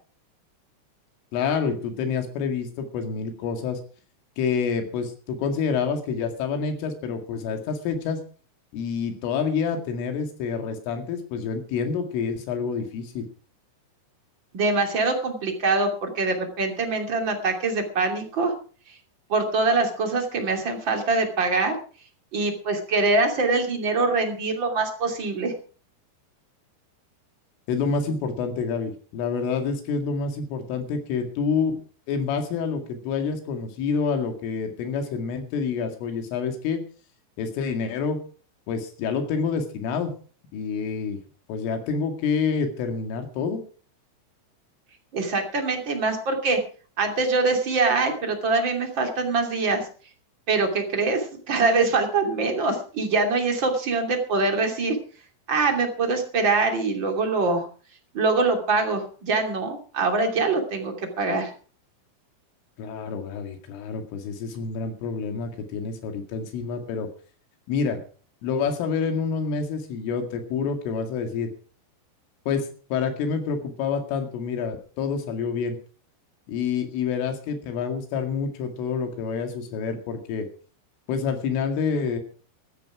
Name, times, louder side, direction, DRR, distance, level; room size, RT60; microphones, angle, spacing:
voice 1, 1.3-3.8 4.4-8.2 8.7-13.3 27.7-31.8 32.1-36.8 37.4-38.2 38.7-40.1 40.5-41.2 41.5-43.6 62.8-67.1 67.7-68.0 68.4-71.5 72.5-75.8 76.5-80.5 81.1-82.2, left 5 dB, 80° left, 5 dB, 4.6 m, -27 dB
voice 2, 14.5-18.5 19.3-21.8 22.3-25.5 45.1-46.6 47.0-49.9 50.5-55.0 55.5-57.6 58.1-61.5, right 3 dB, 30° right, 3 dB, 2.5 m, -24 dB
14.0 x 14.0 x 4.9 m, 0.41 s
omnidirectional pair, 5.7 m